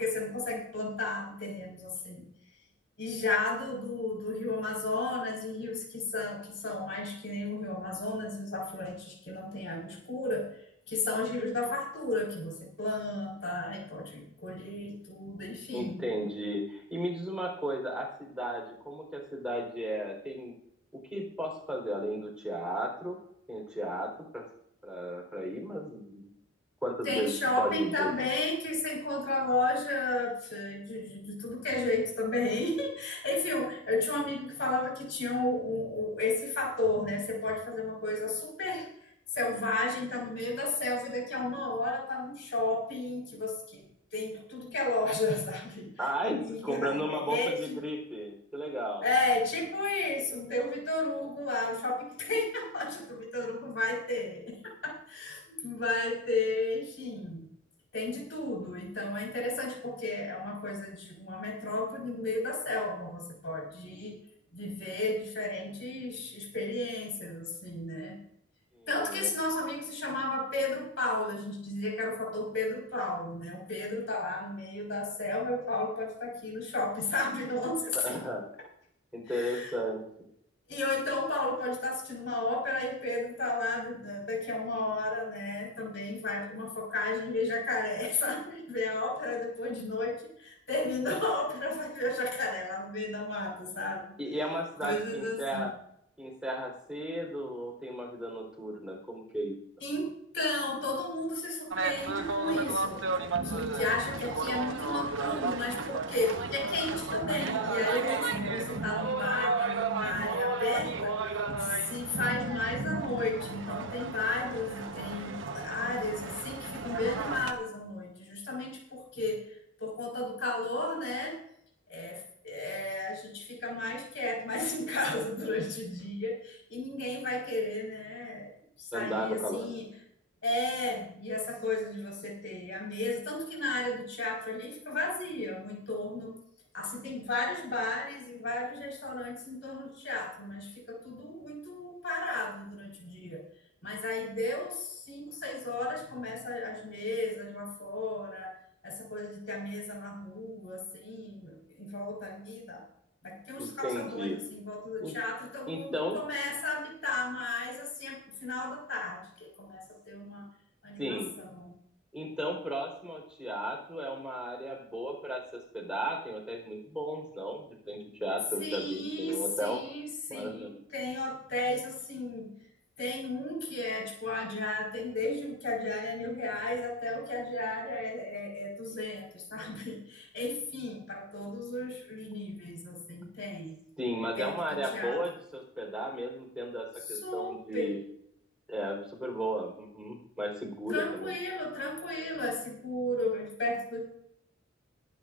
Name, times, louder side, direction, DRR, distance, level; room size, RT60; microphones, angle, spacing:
voice 1, 0.0-2.2 3.0-10.5 10.9-16.1 27.0-43.8 44.1-47.8 49.0-57.5 57.9-64.2 64.5-68.2 68.9-78.2 79.3-79.9 80.7-94.1 94.8-95.7 99.8-103.0 103.4-119.4 119.8-121.4 121.9-128.5 128.8-129.9 130.4-136.3 136.7-143.4 143.8-148.5 148.8-152.8 153.2-160.5 160.8-161.7 168.6-170.0 170.3-172.5 173.0-183.8 184.4-185.2 187.0-187.9 190.9-194.0, left 2 dB, 65° left, -2 dB, 4.9 m, -33 dB
voice 2, 15.7-20.5 21.1-23.2 23.5-24.4 24.8-26.3 26.8-27.3 27.6-28.1 46.0-49.1 68.7-69.3 77.9-78.4 79.1-80.0 94.2-95.7 96.2-99.5 128.9-129.7 153.6-154.4 155.0-155.1 155.7-156.2 161.0-161.3 162.1-169.8 170.3-170.7 184.0-188.0 188.7-191.4, equal, 5° right, -2 dB, 4.1 m, -35 dB
sound 1, 101.7-117.5, right 3 dB, 90° right, 1.2 m, -33 dB
22.5 x 10.5 x 2.6 m, 0.71 s
head